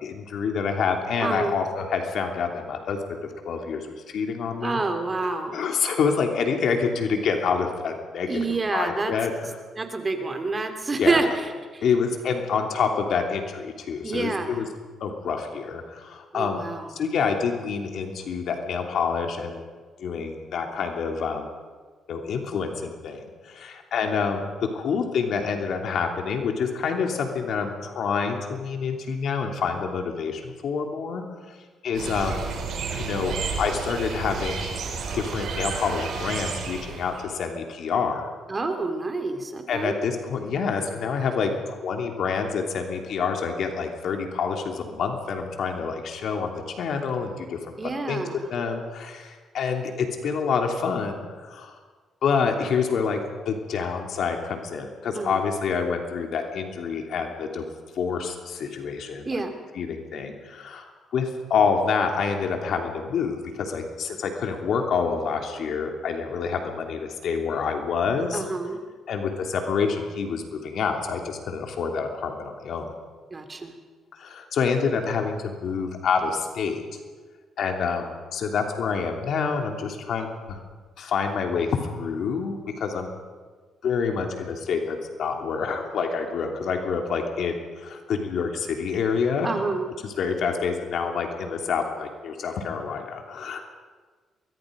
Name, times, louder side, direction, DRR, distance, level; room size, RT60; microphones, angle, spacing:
voice 1, 0.0-4.8 5.2-9.3 11.0-11.2 11.8-14.7 15.0-16.6 16.9-19.6 20.0-21.5 22.1-31.2 31.8-32.5 33.0-34.6 35.1-38.3 39.7-51.7 52.2-53.2 53.5-57.7 57.9-59.4 59.7-68.4 69.1-72.9 74.2-76.8 77.6-80.6 81.0-83.1 83.8-89.5 90.0-93.6, left 5 dB, 70° left, 3 dB, 3.0 m, -27 dB
voice 2, 1.2-1.6 4.6-5.6 8.3-9.1 9.8-11.8 14.0-14.6 16.3-16.9 38.5-39.9 47.8-48.5 55.1-55.4 59.2-59.5 68.3-68.8 73.3-73.7 89.4-89.9, right 3 dB, 30° right, 6 dB, 2.9 m, -28 dB
sound 1, 31.9-37.2, right 5 dB, 70° right, 4.9 m, -31 dB
23.5 x 21.5 x 5.2 m, 1.4 s
cardioid pair, 90°, 0 cm